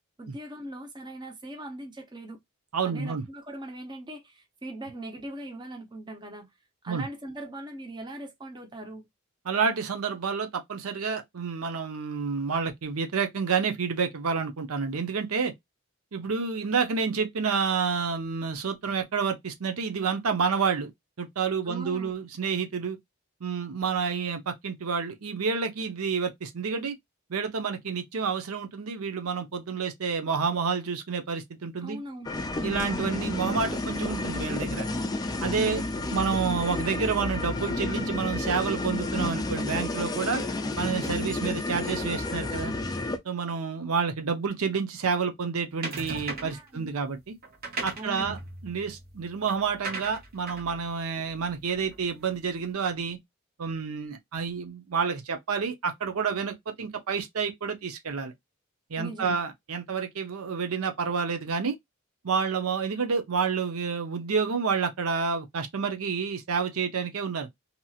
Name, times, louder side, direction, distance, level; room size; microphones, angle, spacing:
voice 1, 0.2-2.4 2.8-6.5 6.8-9.1 21.6-22.1 31.8-32.4 46.4-46.9 47.9-48.4 59.0-59.4, right 1 dB, 20° right, 0.6 m, -40 dB
voice 2, 2.7-3.3 6.9-7.0 9.5-15.5 16.1-20.9 21.2-23.0 23.4-27.0 27.3-32.0 32.6-34.8 35.4-35.8 36.1-40.4 40.8-42.7 43.2-47.4 47.8-48.4 48.6-53.2 53.6-58.3 58.9-61.7 62.2-67.5, right 5 dB, 75° right, 0.6 m, -29 dB
sound 1, 32.2-43.2, left 2 dB, 15° left, 0.3 m, -31 dB
sound 2, 45.8-46.7 47.4-52.1, right 3 dB, 45° right, 0.9 m, -38 dB
2.8 x 2.8 x 2.3 m
head